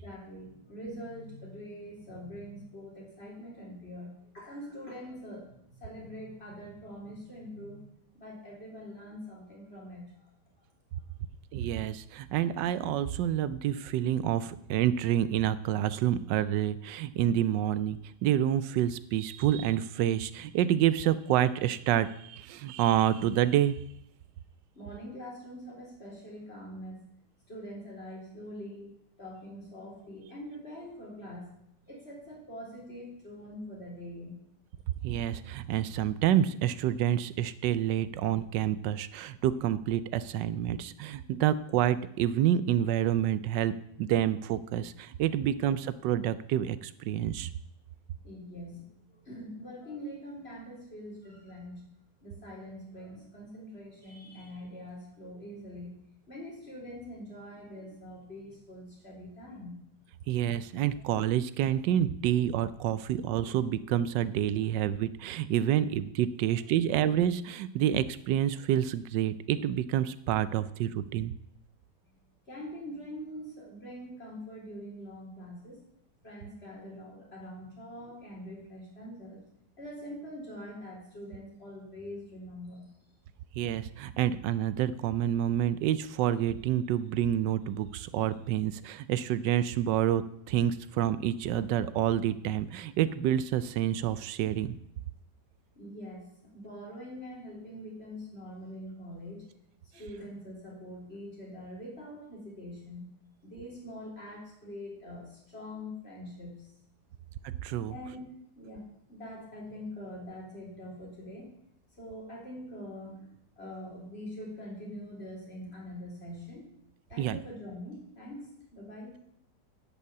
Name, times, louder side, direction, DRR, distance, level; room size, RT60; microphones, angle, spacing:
voice 1, 0.0-7.8 8.1-10.2 10.9-11.0 24.7-27.1 27.5-28.9 29.2-31.5 31.9-34.4 48.2-51.9 52.2-56.0 56.3-59.8 72.5-75.8 76.2-79.4 79.8-83.0 95.7-99.5 99.8-103.1 103.4-106.7 107.8-111.5 112.0-116.7 117.1-119.2, equal, 35° left, -3 dB, 4.0 m, -44 dB
voice 2, 11.5-23.8 35.0-47.5 60.3-71.3 83.6-94.7 107.4-108.0 117.2-117.4, right 11 dB, 80° right, 15 dB, 1.2 m, -28 dB
10.5 x 5.6 x 8.3 m, 0.72 s
omnidirectional pair, 1.9 m